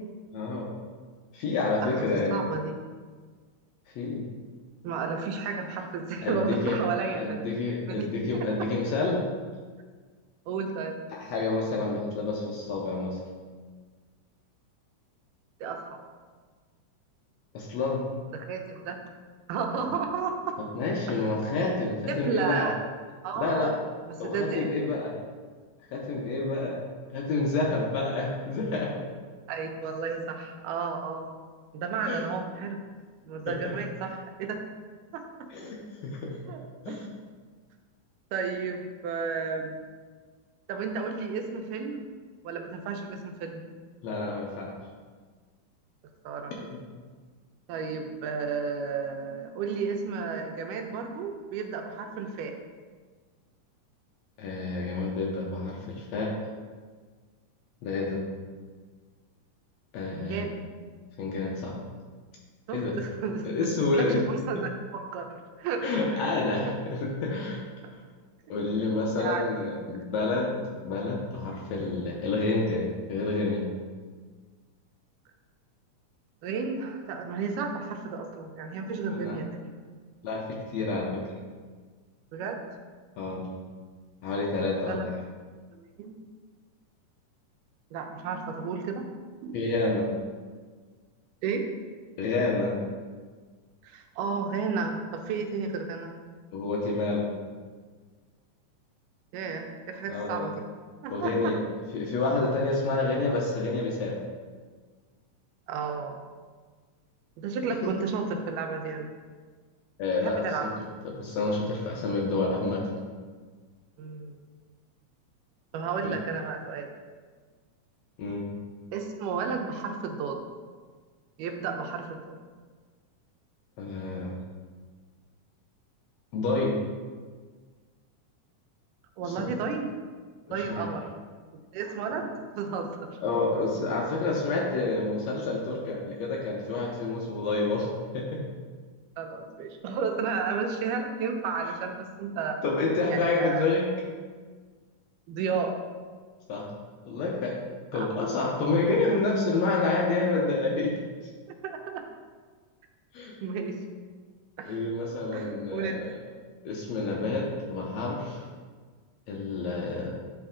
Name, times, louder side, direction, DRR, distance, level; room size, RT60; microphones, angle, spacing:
voice 1, 0.3-0.7 1.3-2.4 3.9-4.2 6.2-6.8 7.0-9.2 11.1-13.2 17.5-18.0 20.7-22.7 23.3-23.7 24.2-25.1 25.9-26.8 27.1-28.9 32.1-32.3 33.5-33.8 35.5-35.8 36.0-36.5 36.8-37.0 44.0-44.7 46.7-46.8 54.4-56.3 57.8-58.2 59.9-60.5 61.2-61.8 62.7-62.9 63.4-64.3 64.5-64.6 65.8-67.6 68.5-70.6 70.8-73.7 79.1-79.4 80.2-81.2 83.2-83.5 84.2-85.2 89.5-90.1 92.2-92.8 96.5-97.3 100.1-100.5 101.1-101.6 101.9-104.2 107.8-107.9 110.0-110.7 111.0-112.8 116.0-116.1 118.2-118.5 123.8-124.4 126.3-126.8 129.4-129.5 130.5-130.9 133.2-138.4 142.6-143.9 146.5-146.6 147.1-147.5 147.9-150.9 153.1-153.3 154.6-156.2 156.6-158.4 159.3-160.1, left 3 dB, 70° left, -2 dB, 1.8 m, -29 dB
voice 2, 2.3-2.8 4.8-7.5 7.9-8.1 8.3-8.5 10.5-11.0 15.6-16.0 18.3-19.0 19.5-20.6 21.1-21.3 22.1-22.8 23.2-23.7 24.1-24.7 29.5-31.3 31.7-32.8 33.3-34.6 35.1-35.7 36.5-37.0 38.3-39.8 40.7-42.1 42.4-43.6 46.2-46.5 47.7-52.6 60.1-60.6 62.7-63.7 63.9-66.3 69.2-69.8 76.4-79.7 82.3-82.6 84.9-85.0 85.7-86.1 87.9-89.1 89.4-89.6 91.4-91.7 93.8-96.1 99.3-100.6 101.0-101.6 105.7-106.2 107.4-109.1 110.2-110.7 114.0-114.4 115.7-116.9 118.9-120.4 121.4-122.3 129.2-129.9 130.5-131.1 131.7-133.2 139.2-142.6 143.1-143.6 145.3-145.7 147.9-148.1 151.6-152.0 153.4-153.8 154.6-154.8 155.3-155.9 156.3-156.4, right 5 dB, 85° right, 4 dB, 2.2 m, -32 dB
9.8 x 3.4 x 3.6 m, 1.5 s
omnidirectional pair, 3.7 m